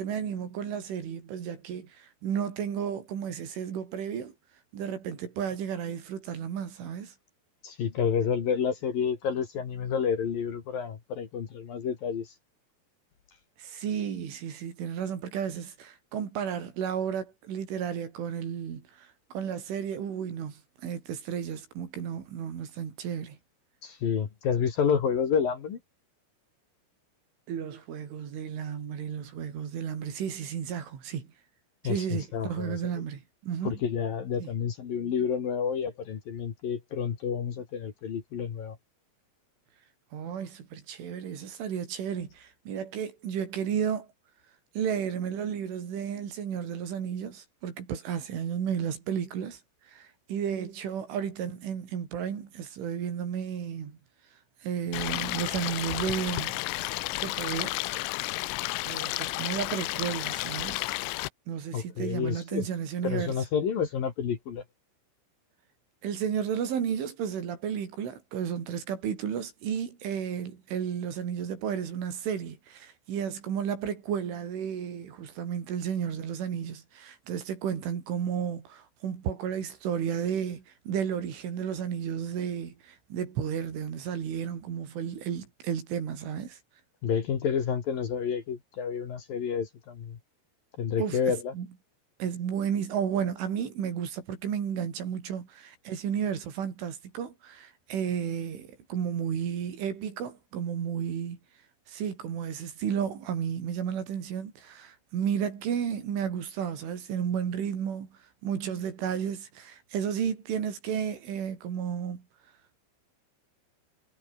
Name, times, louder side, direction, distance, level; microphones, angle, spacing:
voice 1, 0.0-4.3 4.7-7.1 13.6-19.1 19.3-23.4 27.5-31.3 31.8-33.7 34.4-34.5 40.1-44.1 44.8-49.6 49.9-54.0 54.6-56.5 57.2-57.8 58.9-60.9 61.5-63.3 66.0-86.6 91.0-91.2 91.5-91.7 92.2-101.4 101.9-108.1 108.4-112.2, right 8 dB, 70° right, 6.1 m, -33 dB
voice 2, 7.6-12.3 23.8-25.8 31.8-32.8 33.6-38.8 61.7-62.7 63.0-64.6 87.0-90.2 90.8-91.5, left 7 dB, 50° left, 3.7 m, -29 dB
Stream, 54.9-61.3, left 21 dB, 85° left, 3.3 m, -32 dB
omnidirectional pair, 5.9 m